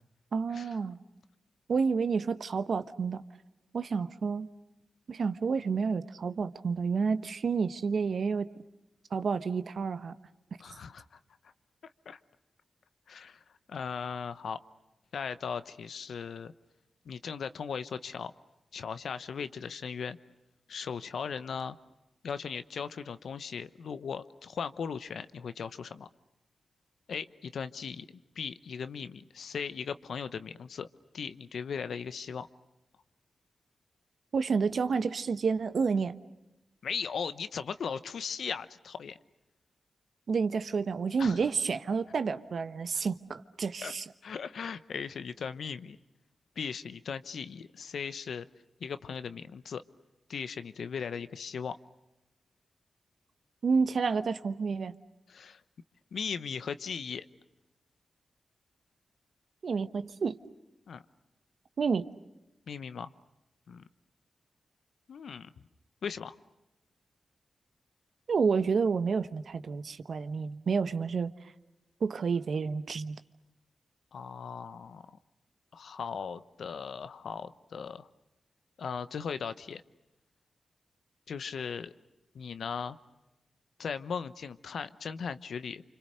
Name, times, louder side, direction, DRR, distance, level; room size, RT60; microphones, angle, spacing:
voice 1, 0.3-1.0 1.7-3.2 3.7-4.5 5.1-8.5 9.1-10.1 34.3-36.1 40.3-44.0 53.6-54.9 59.6-60.4 61.8-62.1 68.3-71.3 72.0-73.2, right 5 dB, 70° right, 11 dB, 1.2 m, -29 dB
voice 2, 10.6-11.2 12.0-12.2 13.1-13.4 13.7-14.6 15.1-16.5 17.0-18.3 18.7-20.2 20.7-21.8 22.2-26.1 27.1-28.1 28.4-30.9 31.1-32.5 36.8-39.2 41.2-41.5 43.8-43.9 44.2-46.0 46.6-48.5 48.8-49.8 50.3-51.8 55.3-55.6 56.1-57.2 60.9-61.0 62.7-63.1 63.7-63.8 65.1-65.5 66.0-66.3 74.1-75.1 75.7-78.1 78.8-79.8 81.3-81.9 82.3-83.0 83.8-85.8, left 6 dB, 80° left, 13 dB, 0.9 m, -38 dB
29.0 x 26.0 x 6.6 m, 0.95 s
cardioid pair, 50°, 0 cm